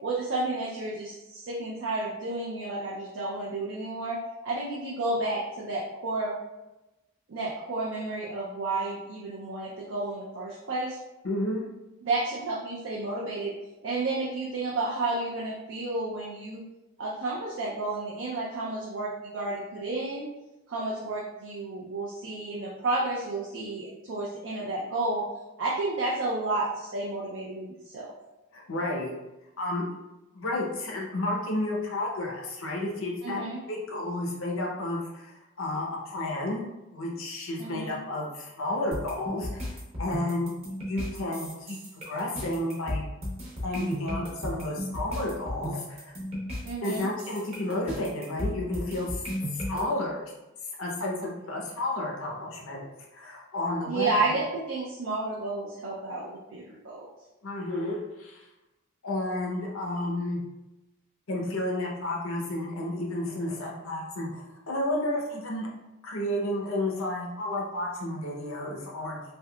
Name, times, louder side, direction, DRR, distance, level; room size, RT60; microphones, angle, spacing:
voice 1, 0.0-4.2 4.4-6.4 7.3-11.0 12.1-13.5 13.8-16.6 17.0-20.3 20.7-25.3 25.6-28.1 33.2-33.6 37.6-38.0 46.6-47.1 53.9-57.1, right 2 dB, 55° right, -4 dB, 0.5 m, -31 dB
voice 2, 11.2-11.6 28.5-29.1 29.6-29.9 30.3-36.6 36.9-40.5 40.9-41.8 42.1-43.0 43.6-46.2 46.8-50.3 50.8-54.4 57.4-58.5 59.0-60.4 61.3-65.7 66.0-69.2, left 1 dB, 65° left, -1 dB, 0.7 m, -31 dB
sound 1, 38.9-49.8, left 1 dB, 25° right, 0.8 m, -34 dB
3.4 x 2.7 x 2.3 m, 0.99 s
head